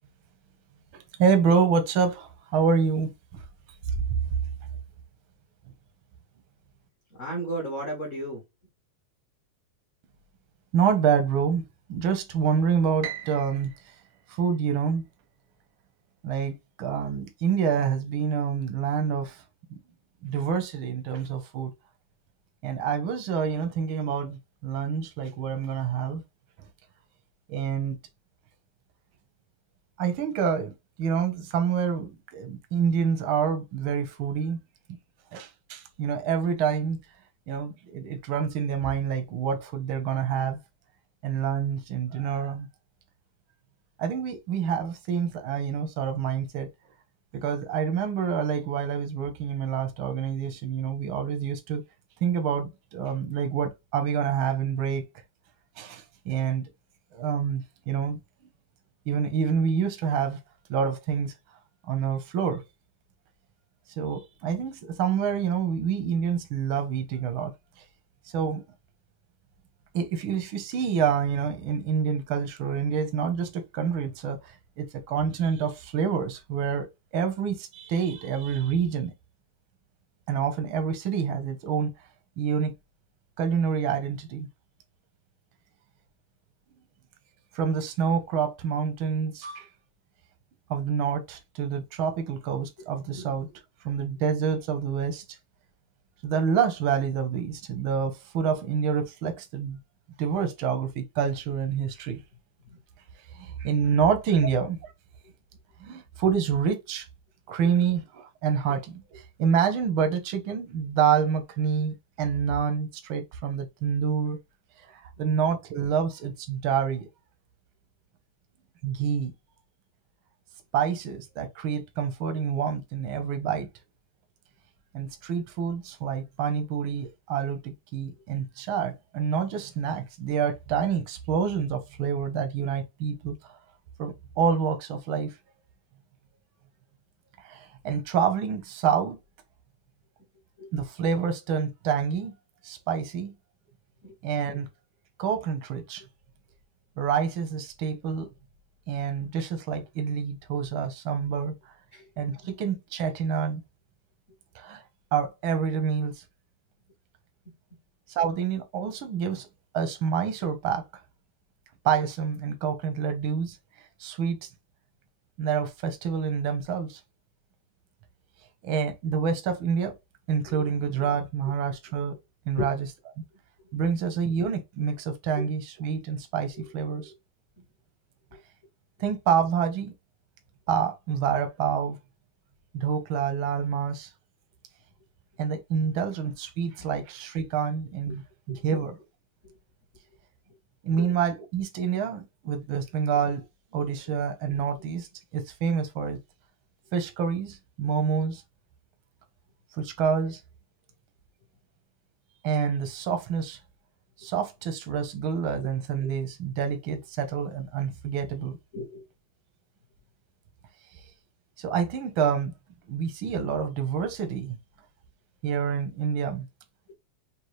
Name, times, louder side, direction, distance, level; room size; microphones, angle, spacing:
voice 1, 0.9-3.4 4.1-4.2 10.7-13.7 14.3-15.0 16.2-19.4 19.7-19.8 20.2-21.7 22.6-26.2 27.5-28.0 30.0-34.6 35.3-37.0 37.5-40.6 41.2-42.7 44.0-46.7 47.3-51.8 52.2-55.1 55.8-56.7 57.1-58.2 59.1-60.4 60.7-61.3 61.8-62.6 64.0-67.5 68.3-68.6 69.9-76.9 77.1-79.1 80.3-81.9 82.4-82.7 83.4-84.5 87.5-89.7 90.7-93.5 93.8-95.2 96.2-99.8 100.2-102.2 103.3-104.8 105.8-107.1 107.5-114.4 114.8-117.1 118.8-119.3 120.7-123.7 124.9-133.5 134.0-135.3 137.4-139.2 140.7-142.3 142.6-143.3 144.2-144.7 145.2-146.0 147.0-148.3 148.9-151.5 152.2-153.6 154.5-154.8 155.1-156.2 158.1-159.5 159.7-161.0 161.8-163.6 164.0-164.5 165.4-167.0 168.6-169.9 170.3-172.2 172.5-172.9 173.2-173.3 173.7-177.1 179.0-179.9 180.7-182.0 182.7-184.1 185.4-189.0 190.8-193.4 193.7-195.1 195.3-196.2 196.9-198.4 199.8-200.4 202.4-203.6 204.2-208.6 211.6-212.5 212.9-214.6 215.4-216.5, right 7 dB, 70° right, 1.2 m, -27 dB
voice 2, 7.1-8.4 93.1-93.3 102.7-102.8 107.6-107.7 108.7-108.8 140.6-140.7 144.0-144.2 151.9-152.1 170.5-170.7 172.6-172.7 175.3-175.5 176.5-176.7 178.3-178.4 186.8-186.9 188.5-188.9 189.4-189.5 191.0-191.1 208.7-209.1 216.9-217.0, equal, 35° left, 1.4 m, -35 dB
Piano, 13.0-15.3, right 13 dB, 85° right, 2.1 m, -41 dB
5.3 x 2.7 x 3.1 m
omnidirectional pair, 3.4 m